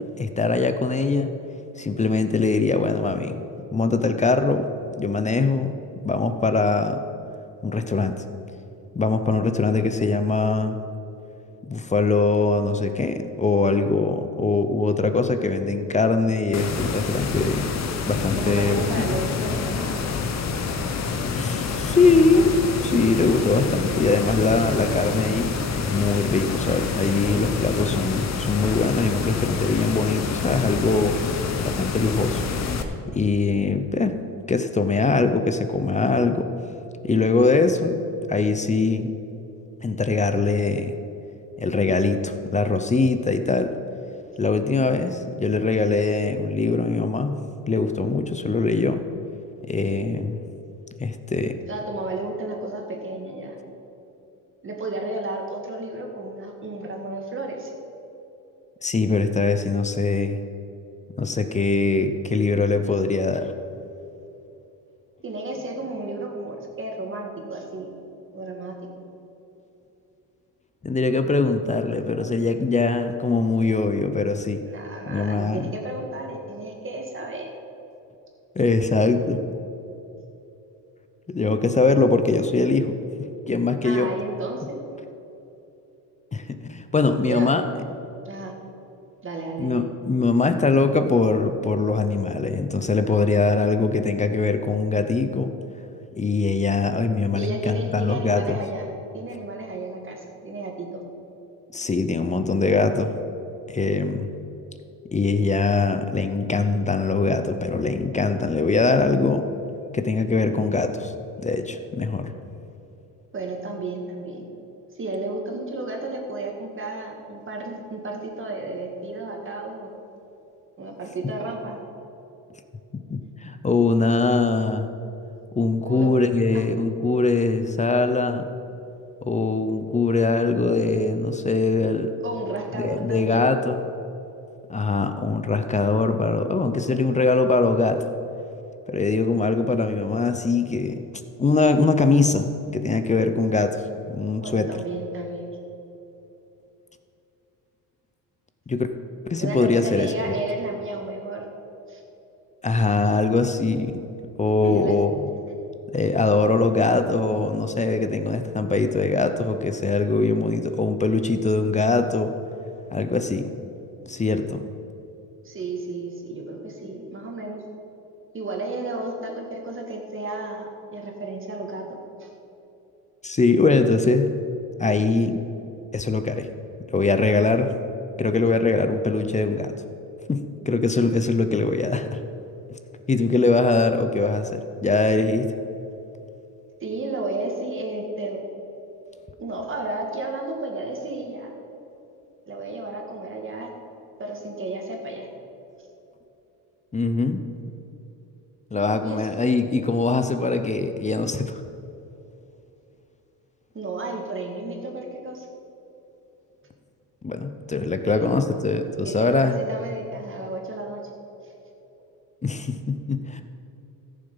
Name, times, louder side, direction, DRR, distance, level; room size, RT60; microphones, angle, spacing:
voice 1, 0.2-1.3 1.8-3.4 3.7-4.7 5.0-7.0 7.6-8.2 8.9-10.8 11.7-17.6 18.1-18.8 19.1-19.2 21.4-31.2 31.6-32.4 32.8-34.2 34.5-36.5 37.0-38.0 38.3-39.1 39.8-40.9 41.6-43.7 44.4-47.4 47.7-49.0 49.6-50.4 51.0-51.6 58.8-60.4 61.2-63.5 70.8-74.6 75.1-75.6 78.6-79.4 81.3-83.0 83.5-84.1 86.3-87.6 89.6-95.5 96.2-98.6 101.7-103.1 103.7-104.3 105.1-109.4 109.9-111.1 111.4-112.3 123.1-124.9 125.5-128.5 129.2-132.1 132.7-133.9 134.7-138.0 138.9-141.0 141.4-144.7 148.7-148.9 149.3-150.1 152.6-154.1 154.4-155.1 155.9-162.3 162.9-163.5 164.1-164.6 173.2-174.3 174.8-175.4 175.9-176.5 176.9-177.7 178.2-179.7 180.3-182.2 183.1-185.5 196.9-197.4 198.7-201.6 207.2-209.6 212.4-213.4, left 3 dB, 20° left, 9 dB, 0.6 m, -22 dB
sound 1, 16.5-32.8, left 5 dB, 40° left, 1.0 m, -27 dB
voice 2, 18.4-20.1 51.7-53.6 54.6-57.7 65.2-67.9 68.3-68.8 74.7-77.5 83.8-84.8 87.0-87.5 88.3-88.5 89.2-89.9 97.3-98.9 99.1-101.0 113.3-114.4 114.9-120.0 120.8-121.8 125.8-126.1 126.5-126.6 132.2-133.5 144.4-145.5 149.4-151.5 151.9-152.0 154.6-155.0 165.4-167.6 168.3-171.9 172.2-172.3 186.8-188.4 189.4-191.5 192.5-193.7 194.2-195.3 199.0-199.2 203.7-205.5 208.1-208.3 209.0-211.1, right 2 dB, 30° right, 2 dB, 2.0 m, -32 dB
14.5 x 6.9 x 5.6 m, 2.9 s
cardioid pair, 110°, 40 cm